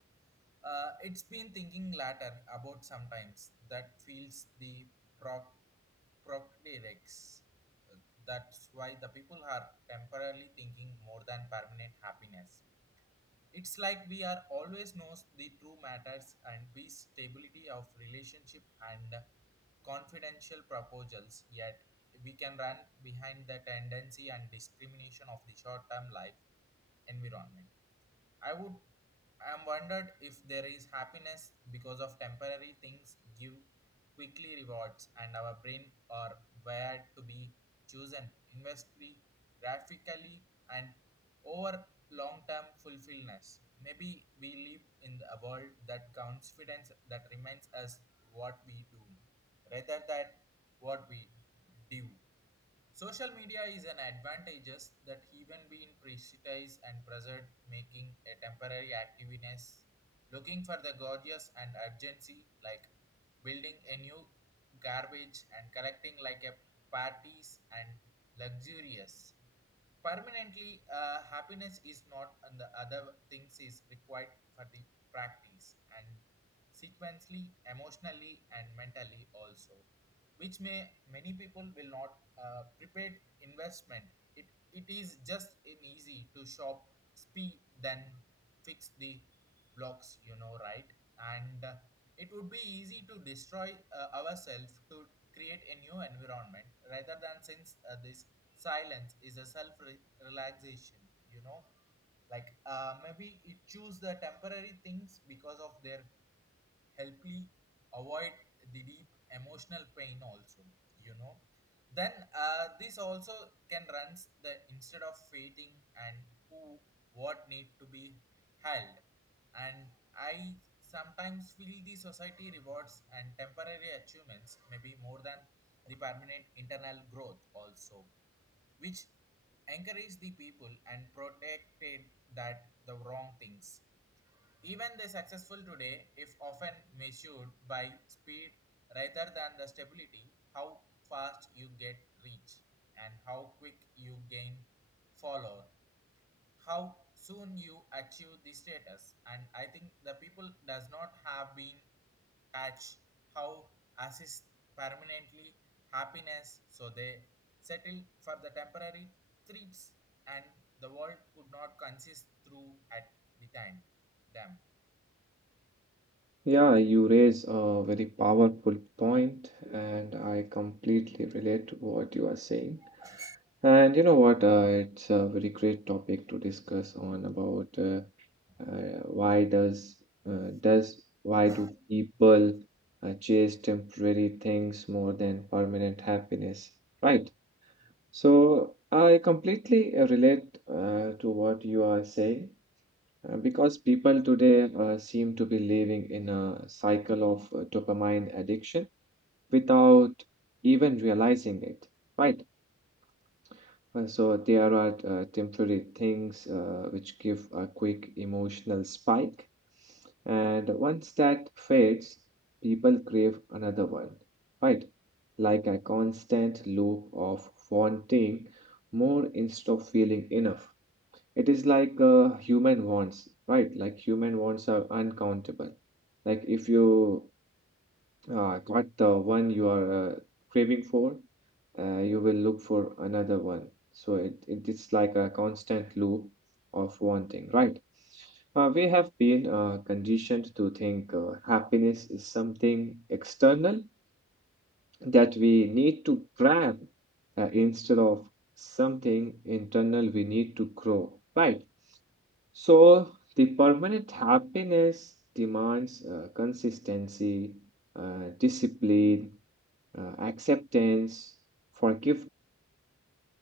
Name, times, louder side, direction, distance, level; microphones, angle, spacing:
voice 1, 0.6-4.9 5.2-5.6 6.2-7.4 7.9-12.6 13.5-19.3 19.8-21.8 22.1-26.4 27.1-27.7 28.4-28.8 29.4-33.7 34.2-37.6 37.9-39.2 39.6-41.0 41.4-49.2 49.7-50.4 50.8-51.3 51.9-52.2 52.9-59.8 60.3-62.9 63.4-64.3 64.8-66.6 66.9-68.0 68.4-69.3 70.0-74.8 75.1-76.2 76.7-79.8 80.4-88.2 88.6-89.3 89.8-91.9 92.2-98.2 98.6-101.7 102.3-106.1 107.0-107.5 107.9-111.4 111.9-116.8 117.1-118.2 118.6-119.0 119.5-120.6 120.9-125.5 125.9-128.1 128.8-129.1 129.7-133.8 134.4-138.6 138.9-142.6 142.9-144.6 145.2-145.7 146.6-151.8 152.5-153.0 153.3-154.4 154.8-155.5 155.9-157.3 157.6-159.1 159.5-159.9 160.3-163.1 163.4-163.8 164.3-164.6 172.8-173.4 180.4-180.6 181.4-181.9, right 2 dB, 15° right, 6.3 m, -45 dB
voice 2, 166.5-172.8 173.1-173.2 173.6-178.1 178.6-179.9 180.3-182.6 183.0-186.7 187.0-187.3 188.1-192.5 193.2-198.9 199.5-200.1 200.6-201.8 202.2-202.4 203.6-209.3 209.8-210.0 210.3-212.2 212.6-214.2 214.6-214.9 215.4-220.7 221.4-225.7 226.3-227.3 228.3-230.2 230.5-231.2 231.7-233.7 233.9-236.3 236.7-237.8 238.1-243.9 245.0-246.9 247.4-248.3 248.6-251.6 252.5-257.6 258.0-259.3 259.9-261.3 261.8-262.3, right 1 dB, 30° right, 1.9 m, -26 dB
head